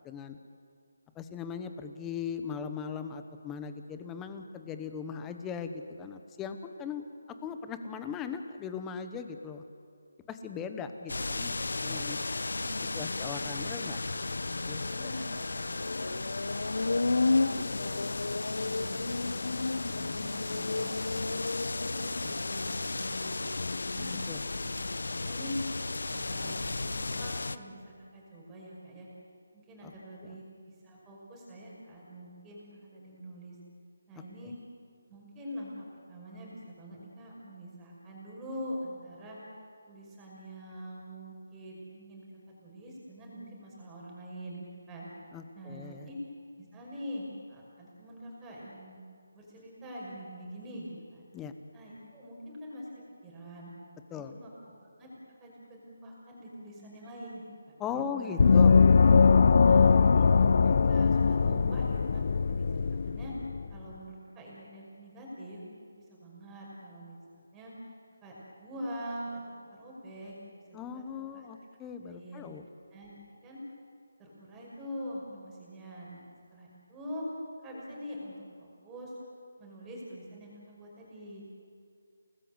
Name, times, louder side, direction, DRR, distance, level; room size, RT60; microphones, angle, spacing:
voice 1, 0.0-0.4 1.1-9.6 10.3-11.5 11.8-12.2 12.9-14.0 14.2-14.4 14.6-15.1 24.3-24.5 29.8-29.9 30.2-30.4 34.4-34.5 45.3-46.1 51.3-51.5 54.1-54.3 57.8-58.8 60.6-60.9 70.7-72.6, left 6 dB, 10° left, 8 dB, 1.1 m, -39 dB
sound 1, 11.1-27.6, left 3 dB, 80° left, 1.0 m, -32 dB
voice 2, 12.5-13.0 14.8-16.2 17.8-18.0 23.9-24.2 25.2-25.6 26.1-29.1 29.5-33.6 34.1-34.6 35.1-39.4 39.9-42.3 42.6-45.1 45.5-46.2 46.6-49.0 49.3-51.3 51.7-53.7 54.1-54.5 55.0-55.1 55.4-57.5 57.9-58.4 59.6-60.3 60.9-63.3 63.7-65.6 65.9-67.2 67.5-67.7 68.2-69.4 69.7-71.5 72.1-72.5 72.9-73.1 73.4-73.6 74.2-76.2 76.5-77.3 77.6-78.3 78.6-79.1 79.6-81.4, equal, 10° right, -5 dB, 5.5 m, -44 dB
Gong, 58.4-63.6, left 5 dB, 45° left, 0.6 m, -21 dB
29.0 x 19.5 x 8.1 m, 2.3 s
figure-of-eight pair, 170°, 0 cm